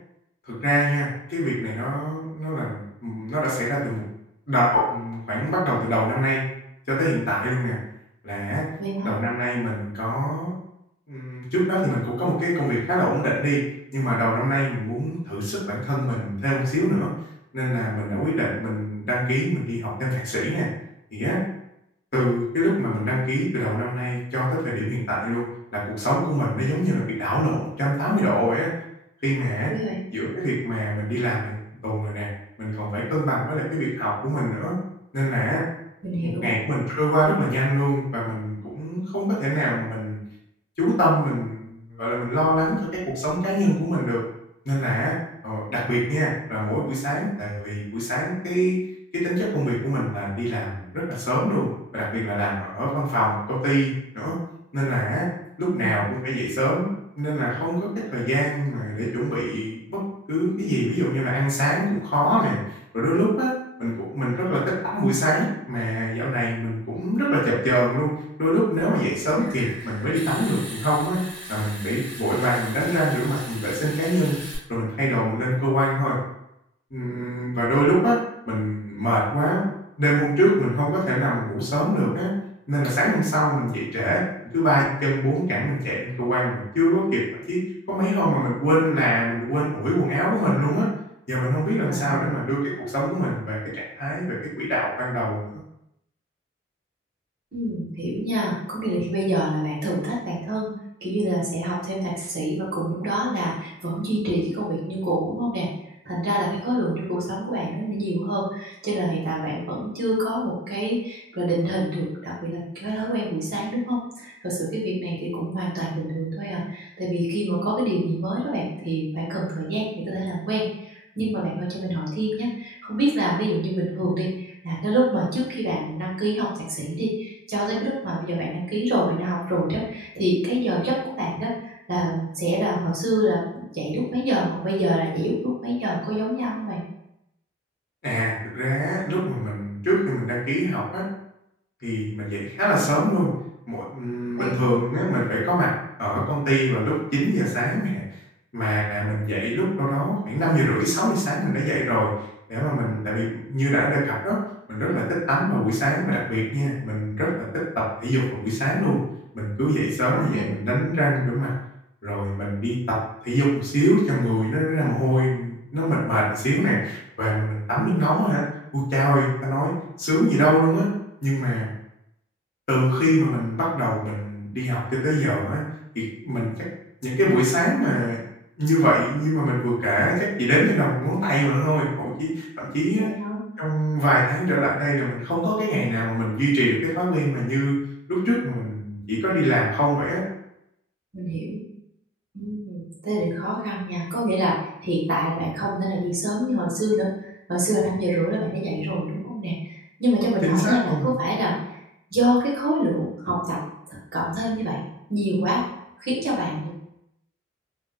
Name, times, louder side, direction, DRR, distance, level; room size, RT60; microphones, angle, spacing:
voice 1, 0.5-4.0 4.5-6.4 6.9-7.7 8.2-8.6 9.0-10.5 11.1-13.6 13.9-17.1 17.5-20.7 21.1-21.4 22.1-25.4 25.7-28.7 29.2-29.7 30.1-31.5 31.8-32.3 32.6-34.7 35.1-35.6 36.2-40.2 40.8-42.8 43.1-44.2 44.6-45.1 45.4-48.8 49.1-51.7 51.9-54.4 54.7-55.3 55.6-56.9 57.2-60.0 60.3-62.6 62.9-63.5 63.8-68.1 68.4-71.2 71.5-74.3 74.7-76.2 76.9-78.2 78.5-79.6 80.0-82.3 82.7-84.2 84.5-87.2 87.5-87.6 87.9-90.9 91.3-95.6 138.0-141.0 141.8-143.3 143.7-145.7 146.0-148.0 148.5-152.1 152.5-154.4 154.7-157.3 157.7-159.0 159.3-161.5 162.0-162.9 163.2-168.4 168.7-169.7 170.0-170.9 171.2-171.7 172.7-175.6 175.9-176.5 177.0-178.2 178.6-183.1 183.6-187.7 188.1-190.2 200.4-201.1, equal, 60° left, -6 dB, 0.9 m, -23 dB
voice 2, 8.7-9.1 29.7-30.0 36.0-36.5 55.6-56.0 91.8-92.3 97.5-100.7 101.0-105.7 106.0-136.8 144.4-144.7 160.1-160.5 167.8-168.0 183.0-183.4 191.1-191.6 192.3-194.5 194.8-197.1 197.5-199.7 200.0-201.5 202.1-203.6 203.9-204.8 205.1-205.6 206.0-206.7, right 1 dB, 60° right, -5 dB, 1.0 m, -26 dB
Water tap faucet / Sink (filling or washing) / Trickle dribble, 69.0-74.6, right 1 dB, 5° right, 1.3 m, -39 dB
2.4 x 2.1 x 3.8 m, 0.79 s
head